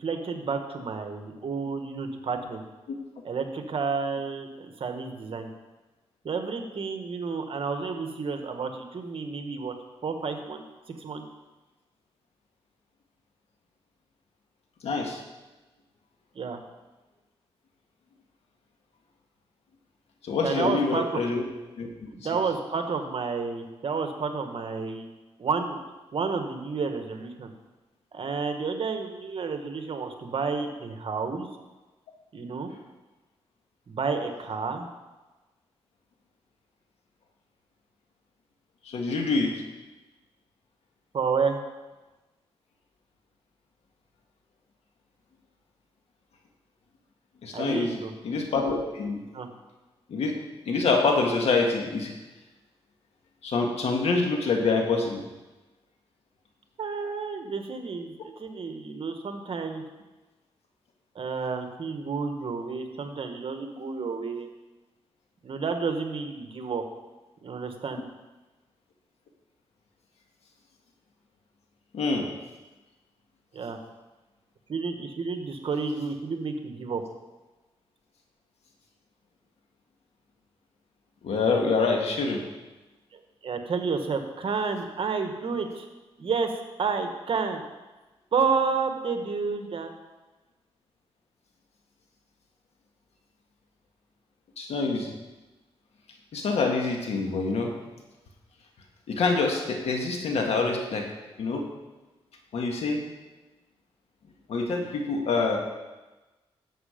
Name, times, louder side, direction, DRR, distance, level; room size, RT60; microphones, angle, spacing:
voice 1, 0.0-2.6 3.2-5.5 6.2-9.7 10.0-10.6 11.0-11.3 16.3-16.6 20.4-21.3 22.1-25.1 25.4-25.8 26.1-27.5 28.1-31.5 32.3-32.7 33.9-34.9 41.1-41.6 47.5-48.1 49.3-49.5 56.8-59.8 61.1-64.5 65.4-66.8 67.4-68.0 73.5-73.8 74.7-77.0 83.1-85.9 86.2-86.5 86.8-87.6 88.3-89.9, right 5 dB, 60° right, 6 dB, 1.4 m, -30 dB
voice 2, 14.8-15.2 20.2-21.4 21.8-22.1 38.9-39.5 47.4-49.2 50.1-50.4 50.7-52.1 53.4-55.2 71.9-72.3 81.2-82.4 94.6-95.1 96.3-97.7 99.1-101.1 101.4-101.7 102.5-103.0 104.5-105.6, left 4 dB, 80° left, 2 dB, 1.8 m, -26 dB
11.0 x 7.8 x 5.1 m, 1.1 s
cardioid pair, 80°, 10 cm